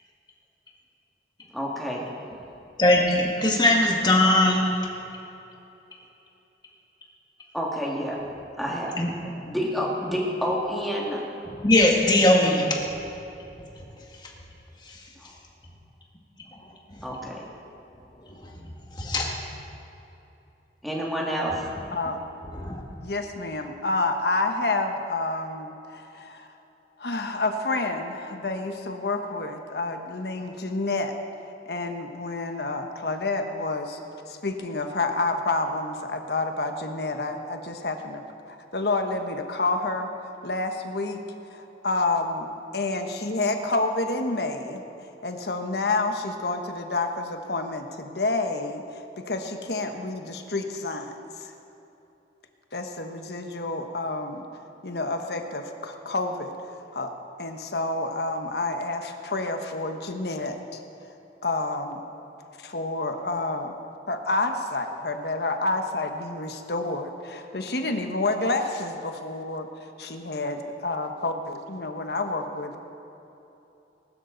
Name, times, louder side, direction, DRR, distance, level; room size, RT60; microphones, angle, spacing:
voice 1, 1.5-2.1 7.5-8.2 8.6-8.9 9.4-11.2 15.2-15.3 17.0-17.5 20.8-21.7, equal, ahead, -3 dB, 2.0 m, -28 dB
voice 2, 2.8-4.7 9.0-9.3 11.6-12.9 14.9-15.0 18.4-18.5 19.0-19.3 22.6-22.8, left 1 dB, 25° left, -1 dB, 1.7 m, -20 dB
voice 3, 23.0-26.5 27.0-31.1 31.4-34.0 34.3-38.2 38.5-41.2 41.5-42.5 42.7-44.8 45.2-51.5 52.7-54.4 54.8-60.8 61.4-62.0 62.6-63.7 64.1-72.8, left 2 dB, 70° left, 5 dB, 1.2 m, -29 dB
20.0 x 12.0 x 4.0 m, 3.0 s
head